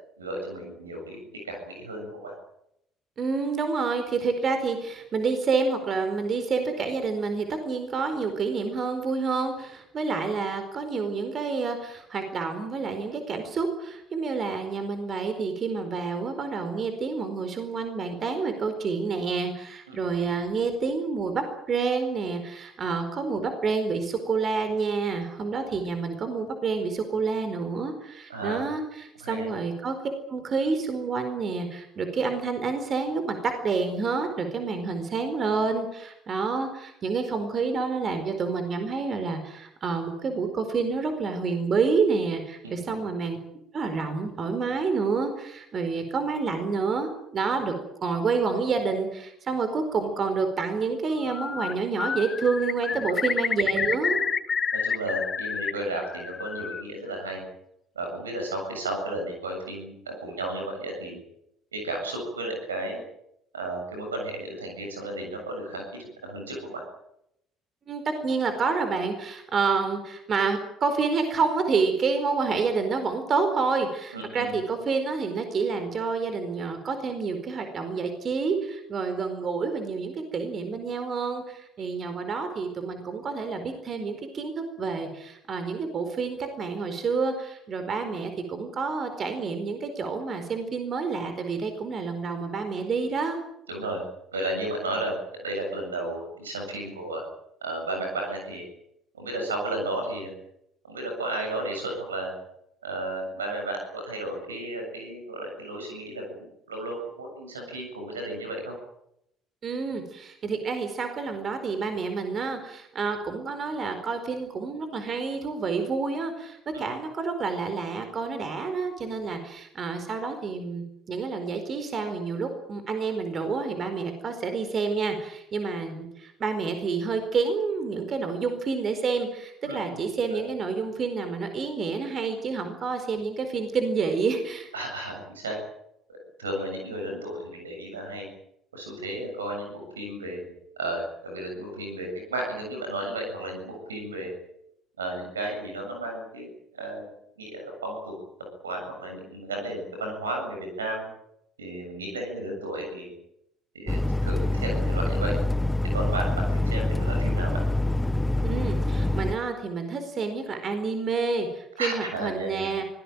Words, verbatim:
gợi cho mình nhiều cái cái cảm nghĩ hơn, đúng không bạn? Ừm, đúng rồi, thì thiệt ra thì mình đi xem hoặc là mình đi xem với cả gia đình mình thì tất nhiên có nhiều kỷ niệm hơn, vui hơn, với lại là có nhiều những cái, ơ, hoạt động với lại những cái cảm xúc. Giống như là nhà mình vậy thì khi mà vào á, bắt đầu nghe tiếng mọi người xung quanh bàn tán về câu chuyện nè, Ừm. rồi, à, nghe tiếng mùi bắp rang nè, ờ, có mùi bắp rang vị sô cô la nha, hôm đó thì nhà mình có mua bắp rang vị sô cô la nữa. À, Đó, cũng xong hay. rồi có cái không khí xung quanh nè, rồi cái âm thanh ánh sáng lúc mà tắt đèn hết, rồi cái màn hình sáng lên. Đó, những cái không khí đó nó làm cho tụi mình cảm thấy, gọi là, ờ, một cái buổi coi phim nó rất là huyền bí nè, rồi Ừm. xong rồi màn rất là rộng, thoải mái nữa, rồi có máy lạnh nữa. Đó, được ngồi quây quần với gia đình, xong rồi cuối cùng còn được tặng những cái, a, món quà nhỏ nhỏ dễ thương liên quan tới bộ phim mang về nữa. Nói chung là khi mà đi coi rạp thì nó có nhiều ý nghĩa rất là hay. Và không biết là sau cái sau cái lần đi coi phim, à, cùng nhau như vậy á, thì cái cảm xúc với lại cái, à, cái mối quan hệ giữa thành viên trong gia đình nó có được khăng khít, à, hơn trước không bạn? Ừm, tất nhiên là có rồi bạn. Ờ, mà coi phim hay không á thì cái mối quan hệ gia đình nó vẫn tốt thôi. Ừm, Thật ra ừm. thì coi phim á thì nó chỉ làm cho gia đình, ờ, có thêm nhiều cái hoạt động giải trí, rồi gần gũi và nhiều những cái kỷ niệm bên nhau hơn. Thì nhờ vào đó thì tụi mình cũng có thể là biết thêm những cái kiến thức về, ờ, những cái bộ phim cách mạng hồi xưa, rồi ba mẹ thì cũng có trải nghiệm những cái chỗ mà xem phim mới lạ, tại vì đây cũng là lần đầu mà ba mẹ đi đó. Đúng rồi. Vậy là như bạn nói là đây là cái lần đầu đi xem phim của, ờ, ba mẹ bạn ấy, thì không biết là sau cái lần đó thì không biết là có ai đó đề xuất hoặc là, ờ, ba mẹ bạn có thay đổi cái, cái, gọi là, cái lối suy nghĩ là cũng lâu lâu cũng muốn đi xem phim cùng với gia đình như vậy không? Ừm, thì thiệt ra thì sau cái lần đó thì ba mẹ mình á, ờ, cũng có nói là coi phim cũng rất là hay, thú vị, vui á, với Ừm. cả nó có rất là lạ lạ, coi nó đã đó. Cho nên là, ờ, sau đó thì, ừm, những cái lần giải trí sau thì nhiều lúc, ừm, anh em mình rủ á thì ba mẹ có sẽ đi xem nha, nhưng mà ba mẹ thì hơi kén những cái nội dung phim để xem, tức là Ừm. chỉ xem những cái nội dung phim nào mà nó ý nghĩa, nó hay chứ hổng có xem những cái phim kinh dị. À, à, chính xác. Thường là những người lớn tuổi thì mình để ý là hay có xu thế là coi những bộ phim về, ờ, đặc biệt là những bộ phim về cách mạng giống như bạn nói như vậy, hoặc là những bộ phim về, ờ, những cái gì đó nó mang cái, ờ, nghĩa là phong tục tập quán, hoặc là những gắn liền với cái văn hóa của người Việt Nam. Thì mình nghĩ là những người lớn tuổi thì thì thường thích xem những thể loại như vậy. Thế còn bạn, bạn thích xem những loại phim nào bạn? Ừm, mình á thì mình thích xem nhất là anime, phim hoạt hình Anime. nè.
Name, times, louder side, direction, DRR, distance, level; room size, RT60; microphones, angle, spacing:
voice 1, 0.2-2.3 19.9-20.0 28.3-28.6 29.2-29.5 42.6-42.7 52.9-53.2 54.7-57.4 57.9-61.2 61.7-63.0 63.5-66.8 74.1-74.5 93.7-94.0 94.3-97.2 97.6-98.6 99.1-100.3 100.8-102.3 102.8-106.2 106.7-108.7 116.7-116.9 129.6-130.0 130.3-130.4 134.7-135.6 136.1-138.3 138.7-140.5 140.8-144.3 145.0-147.1 147.4-148.1 148.6-151.1 151.6-153.1 153.7-155.3 155.9-157.6 161.8-162.7, right 2 dB, 85° right, 3 dB, 7.8 m, -33 dB
voice 2, 3.2-43.4 43.7-47.7 48.0-54.2 67.9-93.4 109.6-134.7 158.4-162.8, right 4 dB, 40° right, 7 dB, 4.5 m, -28 dB
Bird, 51.2-51.7 52.0-55.7 56.0-56.8, left 6 dB, 35° left, 1.6 m, -28 dB
sound 1, 153.9-159.3, left 2 dB, 5° left, 1.3 m, -25 dB
25.0 x 18.5 x 9.3 m, 0.79 s
figure-of-eight pair, 55°, 0 cm